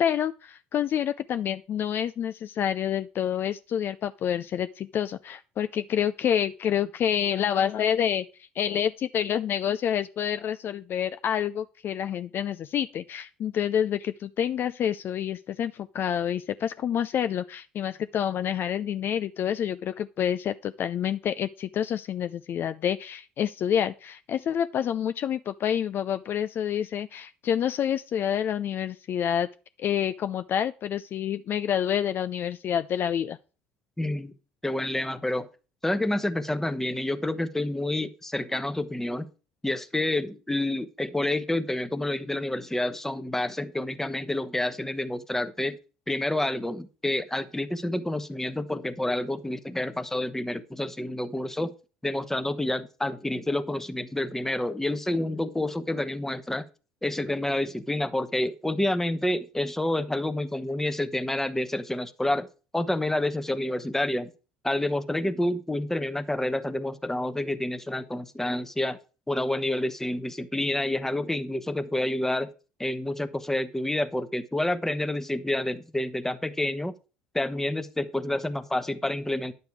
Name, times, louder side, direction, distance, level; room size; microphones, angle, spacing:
voice 1, 0.0-29.5 29.8-33.4, left 9 dB, 45° left, 0.5 m, -28 dB
voice 2, 34.0-34.3 34.6-35.5 35.8-39.3 39.6-45.8 46.1-51.7 52.0-56.6 57.0-62.5 62.7-64.3 64.6-69.0 69.3-72.5 72.8-76.9 77.3-79.5, left 1 dB, 5° left, 1.1 m, -28 dB
10.5 x 6.9 x 4.7 m
figure-of-eight pair, 65°, 5 cm